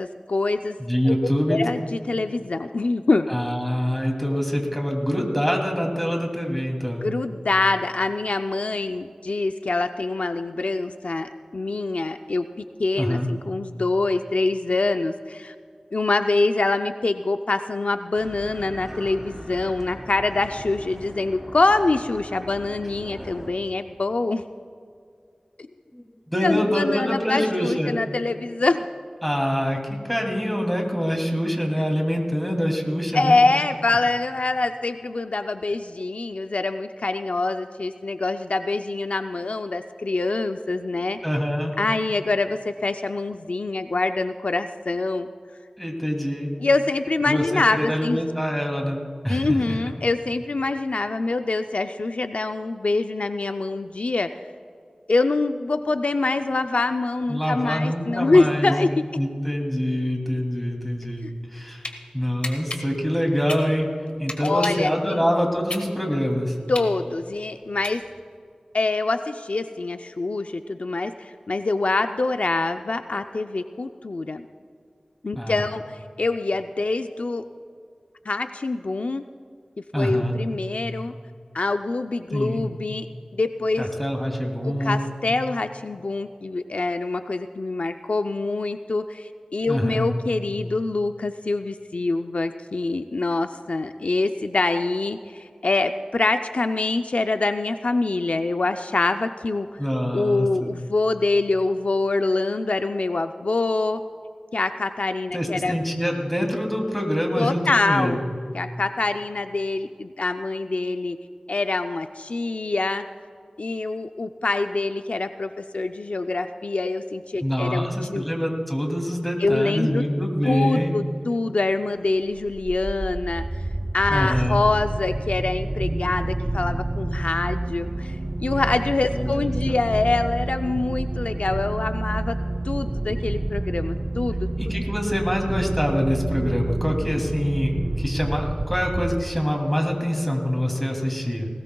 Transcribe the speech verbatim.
As coisas De YouTube, era então. de televisão. Ah, então você ficava grudada na tela da TV, então. Grudada. A minha mãe diz que ela tem uma lembrança minha, eu pequena, assim, Aham. com uns dois, três anos, e uma vez ela me pegou passando uma banana na televisão, na cara da Xuxa, dizendo: "Come, Xuxa, a bananinha também, é bom". Dando Dando banana banana pra pra Xuxa na Xuxa. televisão. Ah, que carinho, né, com a Xuxa, né, alimentando a Xuxa, né. É, falando ela sempre mandava beijinhos, era muito carinhosa, tinha esse negócio de dar beijinho na mão das crianças, né. Aham. "Aí, agora você fecha a mãozinha, guarda no coração". Entendi. E eu sempre Você imaginava, querendo assim alimentar ela, né. uhum. Eu sempre imaginava: "Meu Deus, se a Xuxa dá um beijo na minha mão um dia, eu não vou poder mais lavar a mão nunca Lavar mais, nunca senão vai mais. sair". Entendi, entendi, entendi. Nossa, que legal, hein. Então você Olha adorava todos os programas. Todos. E mas, eh, eu assistia, assim, a Xuxa e tudo mais, mas eu adorava a TV Cultura. Então, Ah. eu ia desde o Rá-Tim-Bum, que foi o Aham. primeiro, ao Sim. Glub-Glub, depois Castelo o Rá-Tim-Bum. Castelo Rá-Tim-Bum, que era uma coisa que me marcou muito, e o meu Aham. querido Lucas Silva e Silva, que, nossa, esse daí, eh, praticamente era da minha família. Eu achava que o Nossa. o o vô dele, o vô Orlando, era o meu avô, que a Catarina, Você que se era sentia dentro do programa junto com ele. Total. Que a Catarina dele a mãe dele era uma tia, e o o pai dele, que era professor de geografia, eu sentia que era um Nossa, você tio lembra todos os Eu detalhes, lembro muito tudo, bem. tudo. A irmã dele, Juliana, a Aham. Rosa, que era a empregada que falava com rádio, e o rádio Olha respondia só. ela, era muito legal. Eu amava tudo daquele programa, tudo, E tudo. que que você mais gostava desse programa? Qual que, assim, que chama qual é a coisa que chamava mais atenção quando você assistia?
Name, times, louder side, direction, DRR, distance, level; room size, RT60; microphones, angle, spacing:
voice 1, 0.0-0.8 1.0-1.1 1.5-3.3 7.0-12.5 12.8-15.5 15.9-24.4 26.4-28.9 33.1-41.2 41.8-45.3 46.6-48.2 49.3-54.3 55.1-58.9 61.2-61.3 64.4-65.2 66.7-68.0 68.7-74.5 75.2-77.4 78.3-79.2 80.0-81.1 81.5-83.1 83.3-83.9 84.6-99.7 100.1-104.0 104.5-105.8 107.3-108.2 108.5-111.2 111.5-113.1 113.6-118.3 119.4-120.0 120.4-123.4 123.9-132.4 132.6-134.8, left 3 dB, 75° left, 8 dB, 0.5 m, -25 dB
voice 2, 0.8-1.6 3.3-7.1 13.0-13.3 25.9-26.0 26.3-28.0 29.2-33.4 41.2-41.7 45.8-46.5 47.3-49.8 57.3-58.9 59.2-61.8 62.1-63.9 64.2-66.6 75.4-75.6 79.9-80.3 82.3-82.6 83.8-85.1 89.7-90.1 99.8-100.8 105.3-108.3 117.4-120.9 124.1-124.6 129.1-129.8 134.6-141.5, equal, 5° left, 1 dB, 2.7 m, -25 dB
sound 1, 18.1-23.5, equal, 15° right, 3.7 m, -40 dB
sound 2, 61.4-62.0 62.4-64.9 65.3-68.4, left 2 dB, 55° left, 1.4 m, -34 dB
sound 3, 122.3-139.7, right 2 dB, 35° right, 0.5 m, -29 dB
20.0 x 18.0 x 2.3 m, 2.2 s
wide cardioid pair, 50°, 2 cm